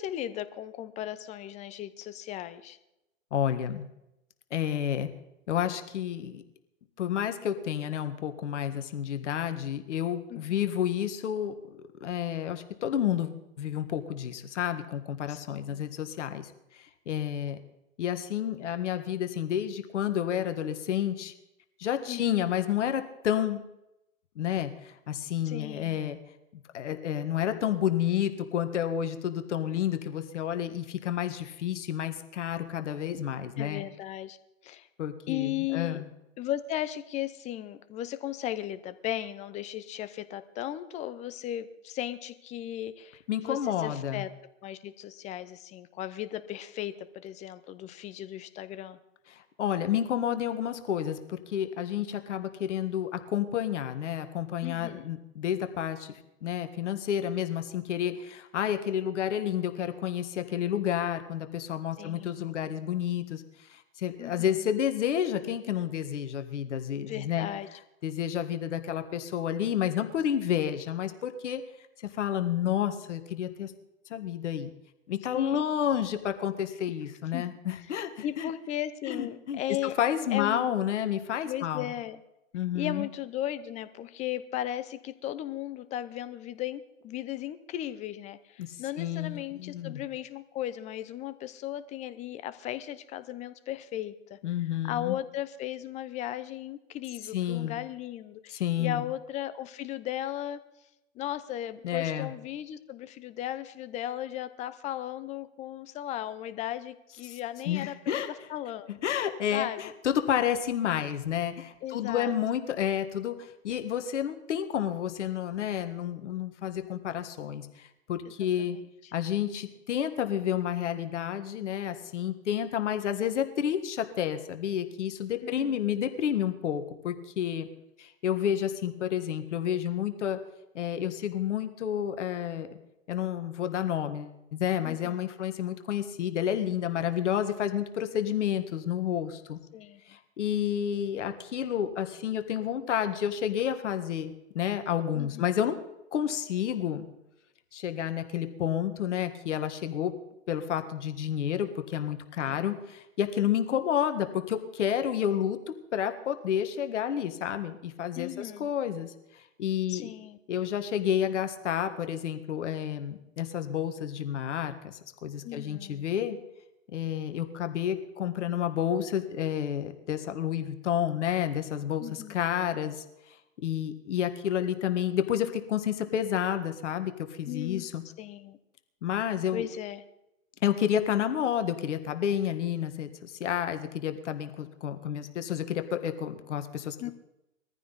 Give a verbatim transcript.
você lida com comparações nas redes sociais? Olha, eh, eu acho que por mais que eu tenha, né, um pouco mais, assim, de idade, eu Uhum. vivo isso, eh, eu acho que todo mundo vive um pouco disso, sabe, com comparações Sim. nas redes sociais. Eh, e assim, a minha vida, assim, desde quando eu era adolescente, já tinha, Uhum. mas não era tão, né, assim, Sim. eh eh eh, não era tão bonito quanto é hoje, tudo tão lindo que você olha e fica mais difícil e mais caro cada vez mais, É né. verdade. Porque E hã. você acha que, assim, você consegue lidar bem, não deixa de te afetar tanto ou você sente que Me você se incomoda. afeta com as redes sociais, assim, com a vida perfeita, por exemplo, do feed do Instagram? Olha, me incomoda em algumas coisas, porque a gente acaba querendo acompanhar, né, acompanhar Uhum. n desde a parte, né, financeira, mesmo assim querer: "Ai, aquele lugar é lindo, eu quero conhecer aquele lugar", quando a pessoa mostra Sim. muitos lugares bonitos. Você às vezes Uhum. você deseja, quem que não deseja a vida às vezes, né. Verdade. Deseja a vida daquela pessoa ali, mas não por inveja, mas porque você fala: "Nossa, eu queria ter essa vida aí". E tá Sim. longe para acontecer isso, né. E porque, assim, Isso é faz é mu mal, né, me faz pois mal. é. E é Uhum. muito doido, né, porque parece que todo mundo tá vivendo vida in vidas incríveis, né. Não necessariamente sobre a Sim. mesma coisa, mas uma pessoa tem ali a festa de casamento perfeita, a Uhum. outra fez uma viagem incrível para um lugar Sim, lindo, e a sim. outra o filho dela, nossa, postou um É. vídeo sobre o filho dela e o filho dela já tá falando com, sei lá, uma idade que já Sim. nem era pra ele estar falando, É, sabe. tudo parece mais, né, tudo é Exato. muito é, tudo e você não tem como você não, né, não não fazer comparações, porque Exatamente. a gente tenta viver uma realidade, né, assim, tenta, mas às vezes é triste até, sabia, que isso deprime Uhum. me deprime um pouco, porque eu vejo, assim, por exemplo, eu vejo muita eh, eu sigo muito, eh, eu não vou dar nomes, é, mas é Uhum. uma influencer muito conhecida, ela é linda, maravilhosa e faz muito procedimentos no rosto. Sim. E aquilo, assim, eu tenho vontade, eu cheguei a fazer, né, alguns, Uhum. mas eu não consigo chegar naquele ponto, né, que ela chegou pelo fato de dinheiro, porque é muito caro, e aquilo me incomoda, porque eu quero e eu luto pra poder chegar ali, sabe, e fazer essas Uhum. coisas. E Sim. eu já cheguei a gastar, por exemplo, eh, essas bolsas de marca, essas coisas que a gente Uhum. vê, eh, eu acabei comprando uma bolsa, eh, dessa Louis Vuitton, né, dessas bolsas Uhum. caras, e e aquilo ali também depois eu fiquei com consciência pesada, sabe, que eu fiz Hum, isso. sim. Mas eu Pois é. eu queria estar na moda, eu queria estar bem ali nas redes sociais, eu queria estar bem com com com as minhas pessoas, eu queria po eh, com com as pessoas que Hum.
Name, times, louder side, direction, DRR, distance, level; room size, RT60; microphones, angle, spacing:
voice 1, 0.0-2.8 10.3-10.7 15.3-15.8 22.1-22.4 25.4-26.0 33.6-34.4 34.6-34.9 35.3-36.0 36.4-44.3 44.6-49.0 54.6-55.1 62.0-62.5 64.2-64.7 67.0-67.7 75.3-75.6 77.3-77.5 78.2-80.0 80.3-80.7 81.4-82.2 82.7-94.4 94.8-100.6 101.1-108.2 108.5-109.0 109.5-109.8 111.8-112.3 118.6-118.8 125.4-125.9 134.8-135.2 139.7-140.0 145.1-145.5 152.5-152.7 158.2-158.7 159.9-160.4 165.4-166.1 172.0-172.5 177.5-177.9 178.2-178.6 179.5-180.0 187.0-187.1, left 12 dB, 15° left, 13 dB, 0.7 m, -36 dB
voice 2, 3.3-3.9 4.5-5.1 5.5-6.4 7.0-11.5 12.0-17.6 18.0-21.3 21.8-23.6 24.4-26.2 26.7-33.8 35.0-36.1 43.3-44.2 49.3-56.1 56.4-63.4 63.7-67.5 68.0-71.6 72.1-73.7 74.1-74.7 75.1-78.5 79.1-81.9 82.5-83.1 88.6-90.0 94.4-95.2 97.3-97.8 98.5-99.0 101.8-102.3 107.3-107.4 107.7-108.3 109.0-118.8 119.1-127.7 128.0-130.4 130.8-132.7 133.1-139.6 140.1-145.8 146.1-147.1 147.7-150.1 150.5-155.6 155.9-160.1 160.5-166.4 166.9-173.4 173.6-178.0 179.0-179.7 180.6-187.1, left 10 dB, 60° left, 8 dB, 1.7 m, -30 dB
21.0 x 14.5 x 4.1 m, 0.88 s
hypercardioid pair, 125°, 41 cm